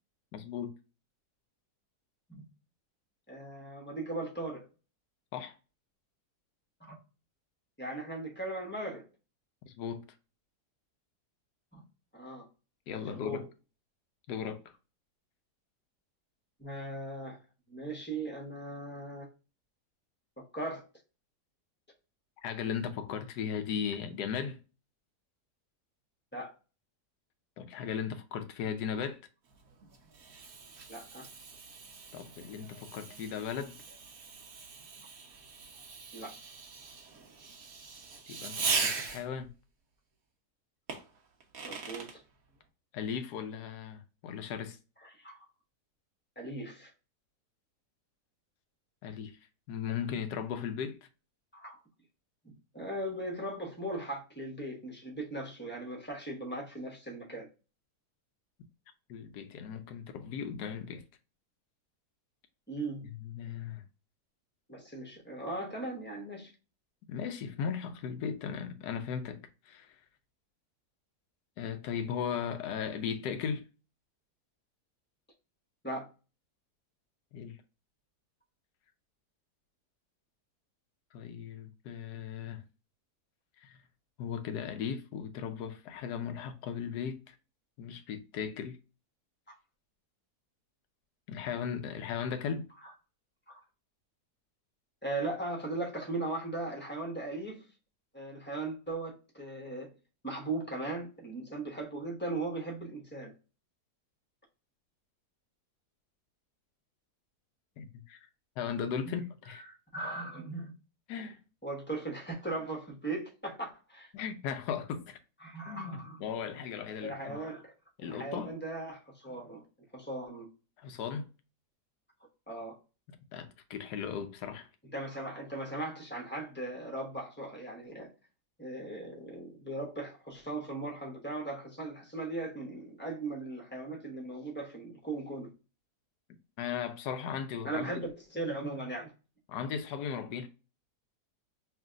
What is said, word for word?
مظبوط. آه مضيق جبل طارق. صح. يعني احنا بنتكلم عن المغرب. مظبوط. اه. يلا دورك. مظبوط. دورك. آه ماشي انا فكرت. الحاجة اللي انت فكرت فيها دي جماد؟ لا. طب الحاجة اللي انت فكرت فيها دي نبات؟ لا. طب اللي انت فكرت فيه ده بلد؟ لا. يبقى انت فكرت في حيوان. مظبوط. أليف ولا ولا شرس؟ أليف. أليف، ممكن يتربى في البيت؟ آه بيتربى في ملحق للبيت مش البيت نفسه يعني ما ينفعش يبقى معاك في نفس المكان. في البيت يعني ممكن تربيه قدام البيت. مم. آه، بس مش اه تمام يعني ماشي. ماشي، في ملحق للبيت، تمام أنا فهمتك. آه طيب هو آه بيتاكل؟ لا. حلو. طيب آه هو كده أليف ويتربى في حاجة ملحقة بالبيت، مش بيتاكل. الحيوان الحيوان ده كلب؟ آه لا فاضل لك تخمينة واحدة الحيوان ده أليف. آه الحيوان دوت آه محبوب كمان الإنسان بيحبه جدا وهو بيحب الإنسان. الحيوان ده دولفين؟ هو الدولفين اتربى في البيت. ما هو الحاجة الوحيدة اللي بحبها. الحيوان الحيوان القطة. ده حصان الحصان. حصان. اه. ده تفكير حلو أوي بصراحة. انت ما سمع... انت ما سمعتش عن حد ربى حصان يعني آه، بيربي حصان في الملحق بتاعه ده الحصان الحصانة ديت من أجمل الحيوانات اللي موجودة في الكون كله. أنا بصراحة عندي أنا بحب عندي الطير عموما يعني. عندي صحابي مربين.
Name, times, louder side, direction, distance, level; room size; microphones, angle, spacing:
voice 1, 0.3-0.7 5.3-5.5 9.6-10.0 12.9-13.4 14.3-14.6 22.4-24.6 27.6-29.2 32.1-33.8 38.3-39.5 42.9-44.8 49.0-49.4 49.7-51.0 59.1-61.0 63.2-63.8 67.1-69.9 71.6-73.6 77.3-77.6 81.1-82.6 83.6-83.8 84.2-87.3 87.8-88.8 91.3-92.6 107.8-108.2 108.6-109.6 111.1-111.4 114.1-115.2 115.7-117.4 118.0-118.5 120.8-121.3 123.1-124.7 136.6-137.9 139.5-140.5, left 7 dB, 80° left, 1.2 m, -37 dB
voice 2, 3.3-4.7 6.8-7.0 7.8-9.1 11.7-11.8 12.1-12.5 13.1-13.5 16.6-17.4 17.7-19.3 20.4-20.8 26.3-26.5 30.9-31.2 36.1-36.3 41.6-42.2 45.0-45.4 46.4-46.9 51.5-51.8 52.7-57.5 62.7-63.1 64.7-66.5 75.8-76.1 92.8-92.9 93.5-93.6 95.0-97.7 98.1-99.9 100.2-103.3 109.0-110.7 111.6-114.1 115.4-116.2 117.0-117.7 118.0-119.6 119.9-120.5 122.5-122.8 124.9-128.1 128.6-135.5 137.6-139.1, right 2 dB, 10° left, 0.8 m, -38 dB
Fireworks, 29.5-39.5 40.9-42.2, right 4 dB, 65° right, 1.3 m, -39 dB
5.6 x 2.6 x 2.4 m
omnidirectional pair, 1.7 m